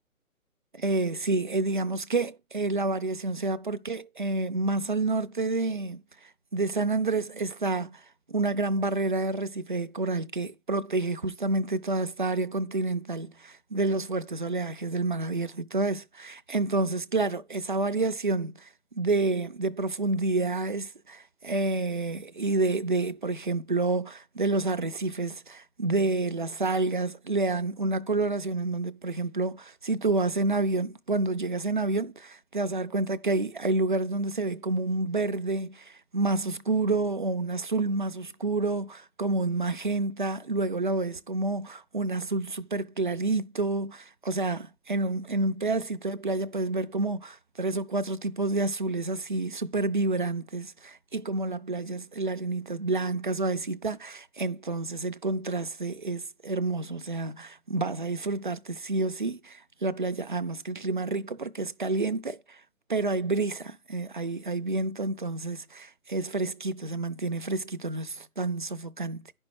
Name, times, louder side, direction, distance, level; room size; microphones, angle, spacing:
voice 1, 0.7-18.7 18.9-62.6 62.9-69.3, right 3 dB, 40° right, 0.4 m, -29 dB
10.5 x 5.4 x 4.6 m
figure-of-eight pair, 145°, 43 cm